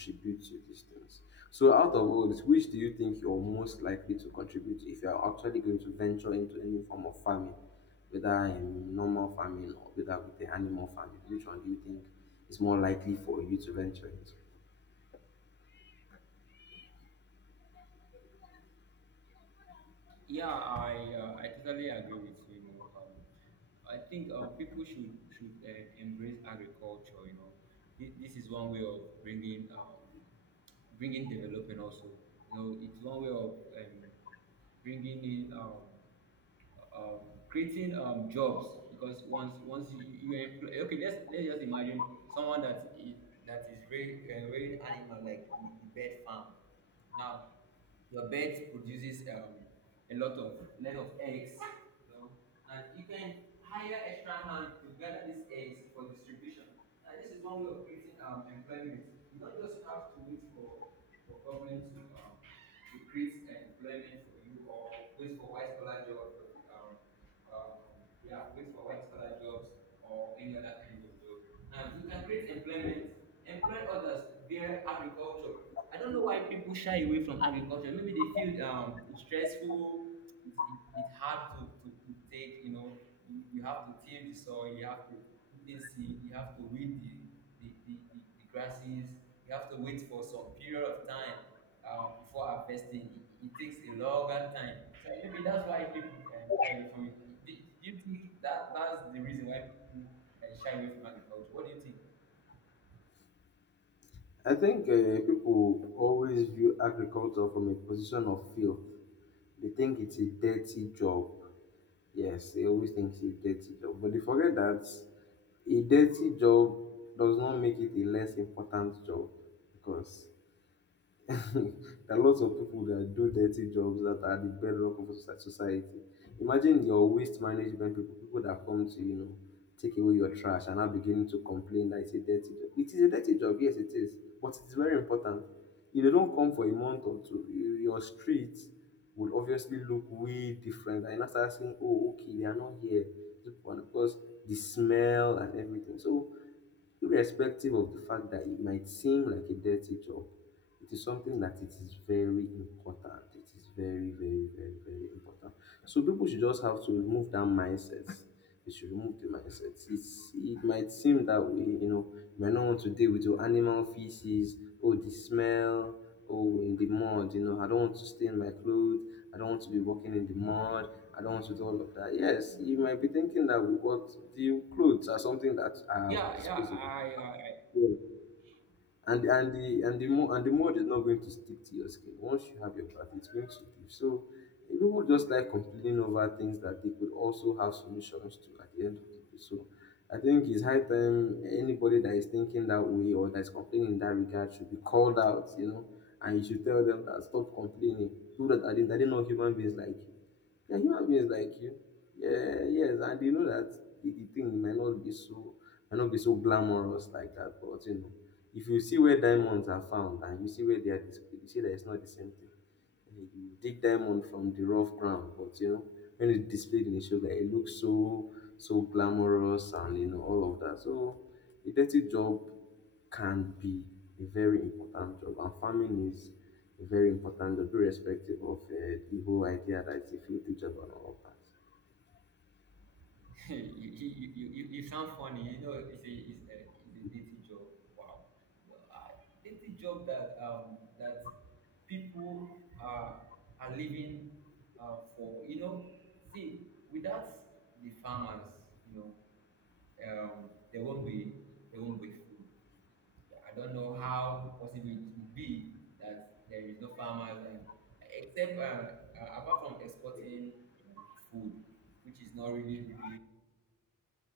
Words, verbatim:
contribute to these things. So, out of all this, which do you think you're most likely to contribute if you're actually going to venture into any form of farming, whether in normal farming or whether with the animal farming? Which one do you think is more likely for you to venture into? Yeah, I uh, I totally agree with you. You know, um, I think uh, people should should uh, embrace agriculture. You know, this, this is one way of bringing um, bringing development also. You know, it's one way of um, bringing in um, um, creating um, jobs, because once once you, you employ, okay, let's let's just imagine someone that is that is very uh, very animal, like the, the bird farm. Now your bird produces um, a lot of lot of eggs, you know, and you can hire extra hand to gather these eggs for distribution. And this is one way of creating um, employment. You don't just have to wait for for government to um, to create uh, employment for you, or wait for white collar jobs. Um, um, yeah, wait for white collar jobs or any other kind of job. Now you can create employment, employ others via agriculture. I don't know why people shy away from agriculture. Maybe they feel um, it's stressful, it's, it, it's hard to, to, to take, you know, you, you have to till the soil, you have to put in seed, you have to weed the, the, the, the, the grasses, you have to wait for some period of time um, before harvesting. It, it takes a longer time. So maybe that's why people um, shy away from it. Do, do you think that that's the reason why people uh, shy away from agriculture? What do you think? I think uh, people always view agriculture from a position of filth. They think it's a dirty job. Yes, they always think it's a dirty job. But they forget that a dirty job does not make it a less important job, because there are lots of people that do dirty jobs that are the bedrock of soci- society. Imagine your waste management people, people that come to, you know, take away your trash and are beginning to complain that it's a dirty job. It is a dirty job, yes, it is, but it's very important. If they don't come for a month or two, you, your street would obviously look way different. And I start saying, oh, okay, they are not here. Because the smell and everything. So, irrespective of the fact that it might seem like a dirty job, it is something that it is very important. It is very, very, very, very important. So people should just have to remove that mindset. They should remove the mindset. It's, it might seem that way, you know, you might not want to deal with your animal feces, oh, the smell, oh, in the mud, you know, I don't want to stain my clothes, I don't want to be walking in the mud, I don't want to do all of that. Yes, you might be thinking that we got the clothes are something that are Yeah, yeah, disposable. I, I, I Yeah. And and the and the more and the mud is not going to stick to your skin. Once you have your bath, it's going to leave. So eh, people just like complaining over things that they could also have solutions to at the end of the day. So I think it's high time anybody that is thinking that way or that is complaining in that regard should be called out, you know, and you should tell them that stop complaining. People that are, that are not human beings like you. Yeah, human beings like you. Yeah, yes, and you know that the, the thing might not be so might not be so glamorous like that, but you know, if you see where diamonds are found and you see where they are displayed, you see that it's not the same thing. Eh, You dig diamond from the rough ground, but you know, when it's displayed in a show, that it looks so so glamorous and you know all of that. So a dirty job can be a very important job, and farming is a very important job, irrespective of uh, the whole idea that it's a filthy job and all of that. you, you, you, you you sound funny. You know, it's a, it's a, it's a dirty job. Wow. Well, uh, dirty job that um that people are are living uh, for. You know, see, without the farmers, you know, um, there won't be there won't be food. I don't know how possible it would be that there is no farmers, and except uh, uh, apart from exporting um, food, which is not really really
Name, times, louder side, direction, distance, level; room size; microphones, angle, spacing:
voice 1, 0.0-7.5 8.1-12.0 12.5-14.2 16.6-16.9 17.8-17.9 19.7-19.8 47.1-47.2 72.8-73.1 77.4-77.5 78.3-78.4 80.6-80.7 80.9-81.1 92.0-92.1 96.5-96.7 104.4-108.8 109.6-111.3 112.1-115.0 115.7-116.8 117.2-119.3 119.8-120.2 121.3-129.4 129.8-134.1 134.4-135.4 135.9-138.5 139.2-143.1 143.4-144.2 144.5-146.3 147.0-150.2 150.9-151.5 151.8-153.4 153.8-158.2 158.7-162.1 162.4-164.6 164.8-165.9 166.3-169.0 169.3-174.0 174.3-176.2 176.6-176.7 177.7-178.0 179.1-184.2 184.7-189.0 189.4-195.8 196.2-200.0 200.7-201.8 202.2-203.7 204.0-205.5 205.9-208.1 208.5-212.3 213.1-215.8 216.2-218.3 218.6-221.2 221.6-222.4 223.1-223.9 224.2-226.1 226.8-231.3 257.0-257.1 260.2-260.3, left 6 dB, 35° left, 0.5 m, -31 dB
voice 2, 20.3-23.2 23.8-27.5 28.0-30.1 30.9-32.2 32.5-34.2 34.8-36.0 36.7-46.6 47.2-47.5 48.1-49.7 50.1-52.4 52.7-56.8 57.0-60.9 61.3-67.0 67.4-73.1 73.4-80.2 80.4-80.8 81.1-87.3 87.6-89.2 89.5-91.6 91.8-102.0 176.1-177.6 178.4-178.6 233.3-238.3 238.6-241.3 241.9-243.3 243.6-244.3 244.8-246.0 246.3-247.5 247.8-248.6 248.8-249.2 250.0-251.5 251.7-252.6 253.3-257.7 258.0-260.6 260.8-261.6 262.0-263.2, right 6 dB, 75° right, 0.8 m, -41 dB
19.5 x 7.5 x 3.1 m
cardioid pair, 65°, 33 cm